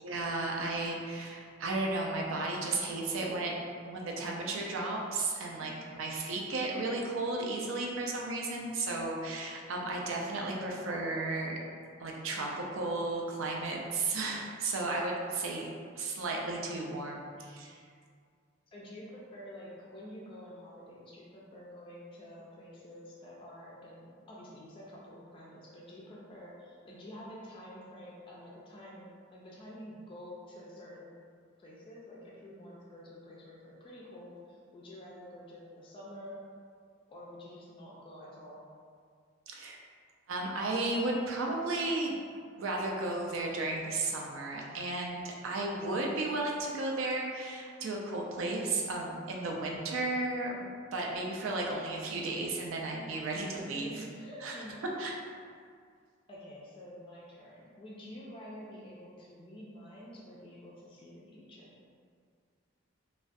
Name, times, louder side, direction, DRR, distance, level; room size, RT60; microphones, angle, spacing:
voice 1, 0.0-3.5 3.8-11.5 12.0-15.7 16.0-17.8 39.5-39.8 40.3-42.2 42.6-54.0 54.4-54.6 55.0-55.1, right 2 dB, 80° right, -1 dB, 0.4 m, -34 dB
voice 2, 18.7-31.2 31.6-36.4 37.1-38.6 53.4-54.9 56.3-61.7, equal, 25° left, -5 dB, 0.3 m, -48 dB
2.3 x 2.1 x 2.5 m, 2.1 s
head